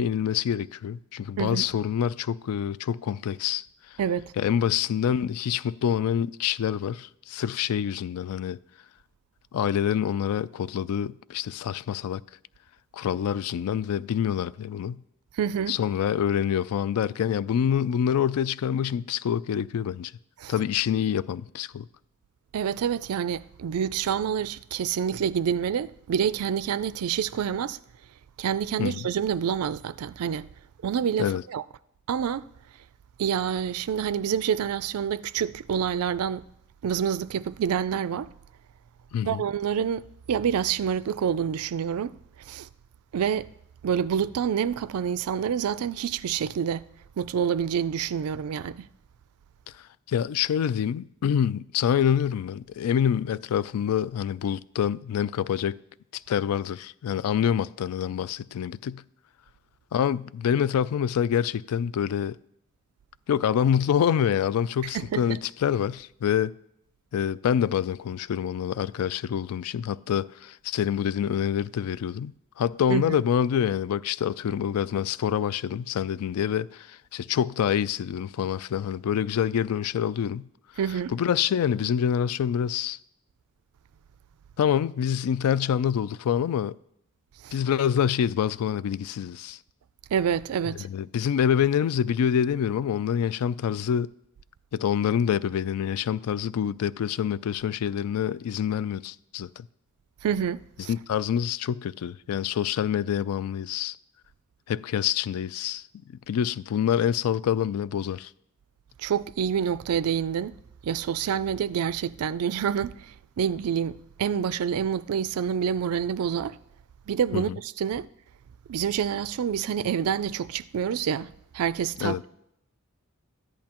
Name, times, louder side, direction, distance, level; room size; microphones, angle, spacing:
voice 1, 0.0-3.6 4.4-8.6 9.5-12.2 12.9-15.0 15.7-20.1 20.5-21.9 28.8-29.1 31.2-31.4 39.1-39.4 50.1-55.8 56.3-59.0 59.9-62.4 63.3-66.5 67.1-72.3 72.6-80.5 81.1-83.0 84.6-86.8 87.5-89.6 90.8-94.1 94.7-99.7 100.9-104.0 104.7-105.8 106.3-108.3 117.3-117.6 122.0-122.2, left 8 dB, 80° left, 0.3 m, -26 dB
voice 2, 4.0-4.3 15.3-15.8 20.4-20.5 22.5-27.8 28.4-30.5 30.8-31.6 32.1-32.4 33.2-36.5 36.8-38.3 39.2-42.2 42.5-42.7 43.1-43.5 43.8-46.8 47.2-48.9 64.9-65.4 72.9-73.2 80.8-81.1 87.4-87.6 90.1-90.9 100.2-100.9 109.0-110.6 110.8-116.6 117.1-118.1 118.7-122.2, right 8 dB, 80° right, 0.4 m, -27 dB
14.0 x 10.5 x 2.9 m
head